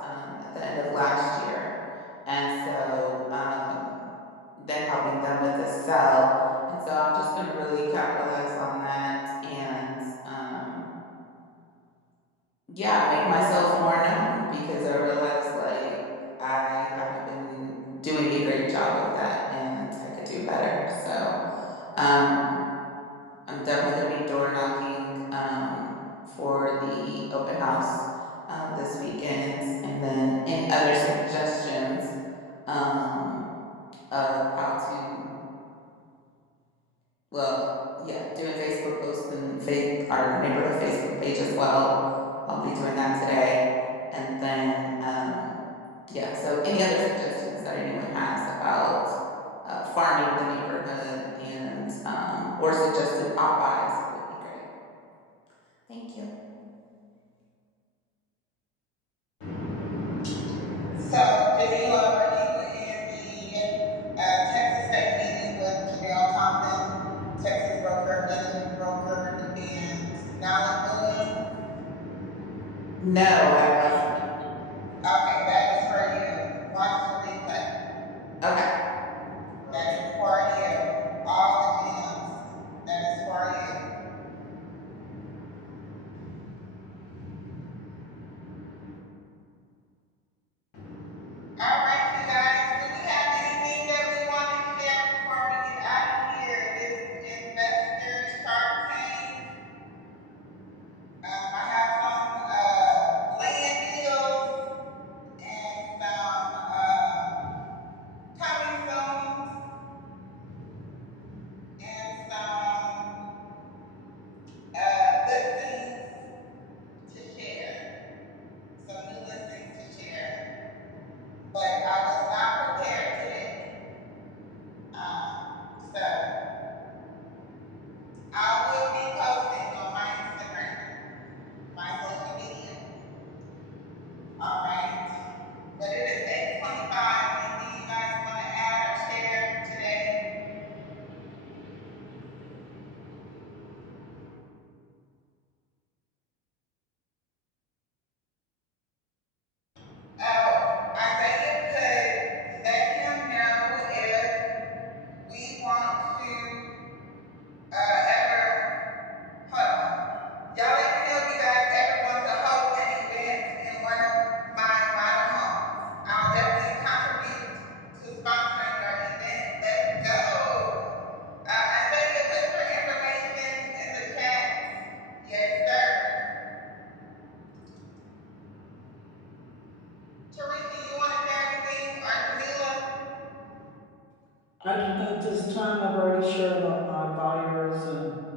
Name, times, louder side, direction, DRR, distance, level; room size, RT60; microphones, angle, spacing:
voice 1, 0.0-1.7 2.3-3.9 4.6-6.3 6.7-9.1 9.4-9.9 10.2-10.9 12.7-15.9 16.4-17.7 18.0-22.6 23.5-25.9 26.3-28.0 28.5-32.0 32.7-33.4 34.1-35.3 37.3-37.6 38.0-39.8 40.1-41.9 42.5-43.6 44.1-45.6 46.1-49.0 49.6-54.6 55.9-56.3 73.0-74.1 78.4-78.7 79.6-79.8, left 1 dB, 20° left, -6 dB, 0.5 m, -26 dB
voice 2, 59.4-73.2 74.4-78.4 79.1-88.9 90.7-109.5 109.9-144.3 149.8-158.7 159.2-177.0 177.3-178.2 178.5-178.9 179.2-183.6, left 1 dB, 70° left, -8 dB, 1.3 m, -28 dB
voice 3, 184.6-188.2, left 2 dB, 35° left, -8 dB, 1.2 m, -27 dB
3.5 x 2.1 x 2.7 m, 2.4 s
hypercardioid pair, 80°, 34 cm